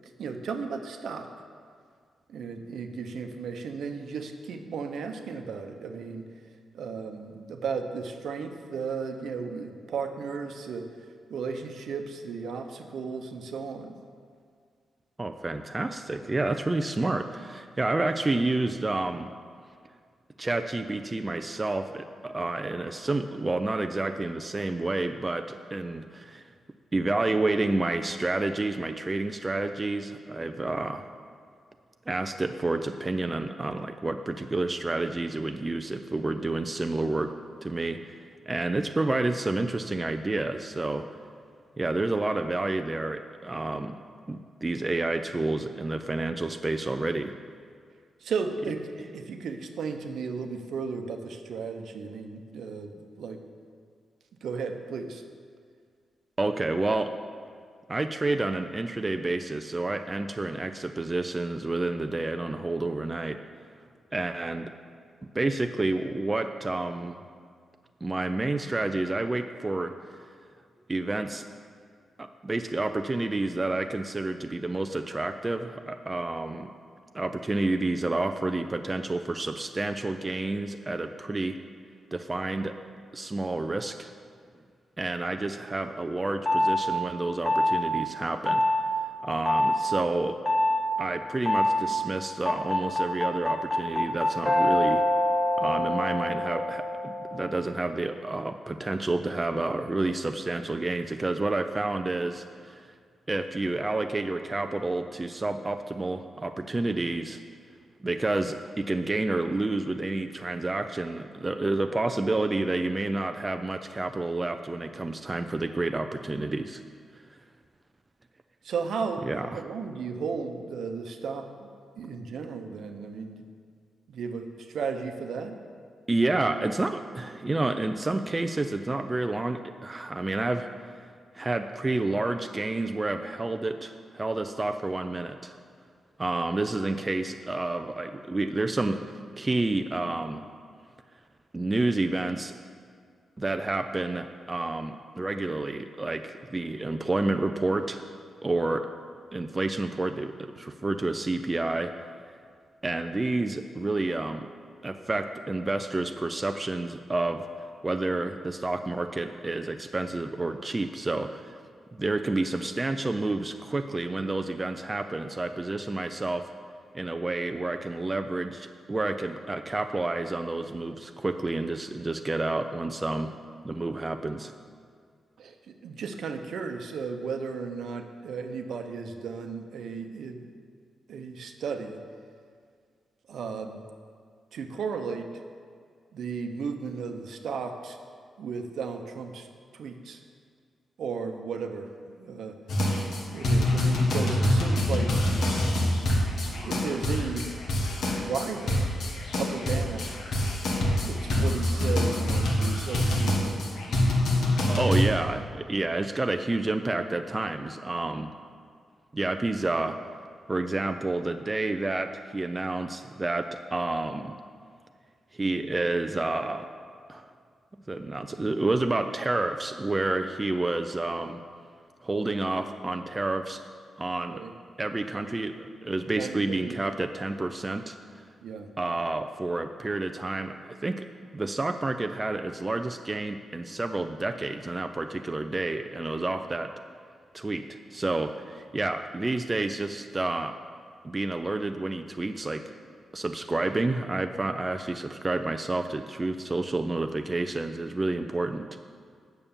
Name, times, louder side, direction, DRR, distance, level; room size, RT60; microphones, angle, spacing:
voice 1, 0.2-1.3 2.3-6.3 6.7-10.9 11.3-13.9 48.2-53.4 54.4-55.2 118.6-121.5 122.0-123.5 124.1-125.6 175.4-180.5 181.1-182.0 183.3-183.8 184.5-185.3 186.1-188.0 188.4-189.5 189.7-190.2 191.0-191.9 192.2-192.6 193.3-195.1 196.1-197.6 198.0-198.8 199.4-200.1 201.0-203.6 224.3-224.5 225.1-225.2 226.1-226.8 228.4-228.7, right 5 dB, 70° right, 6 dB, 0.8 m, -35 dB
voice 2, 15.2-19.3 20.4-26.4 26.9-31.0 32.1-37.3 37.6-38.2 38.5-41.1 41.8-44.0 44.3-47.3 56.4-57.1 57.9-63.4 64.1-64.7 65.3-67.2 68.0-69.9 70.9-71.4 72.2-76.7 77.1-81.6 82.1-82.7 83.1-84.1 85.0-88.6 89.2-90.4 91.0-95.0 95.6-102.9 103.3-107.4 108.0-116.8 119.2-119.6 126.1-130.7 131.3-135.5 136.2-140.4 141.5-142.5 143.4-148.1 148.4-148.9 149.3-151.9 152.8-154.5 154.8-157.4 157.8-161.6 161.9-166.5 166.9-173.4 173.6-174.5 204.7-208.3 209.1-210.0 210.5-214.4 215.3-216.7 217.1-217.3 217.9-221.4 222.0-223.6 224.0-224.4 224.8-228.0 228.8-231.1 231.3-236.7 237.3-240.5 241.0-242.6 243.1-248.7, right 2 dB, 15° right, 7 dB, 0.3 m, -29 dB
sound 1, 86.5-86.8 87.5-87.8 88.5-88.8 89.5-89.8 90.5-90.8 91.5-91.8 92.5-97.5, left 1 dB, 15° left, 1.0 m, -25 dB
sound 2, 192.7-205.0, left 1 dB, 60° left, 1.5 m, -26 dB
9.0 x 6.8 x 7.1 m, 2.1 s
wide cardioid pair, 165°, 0 cm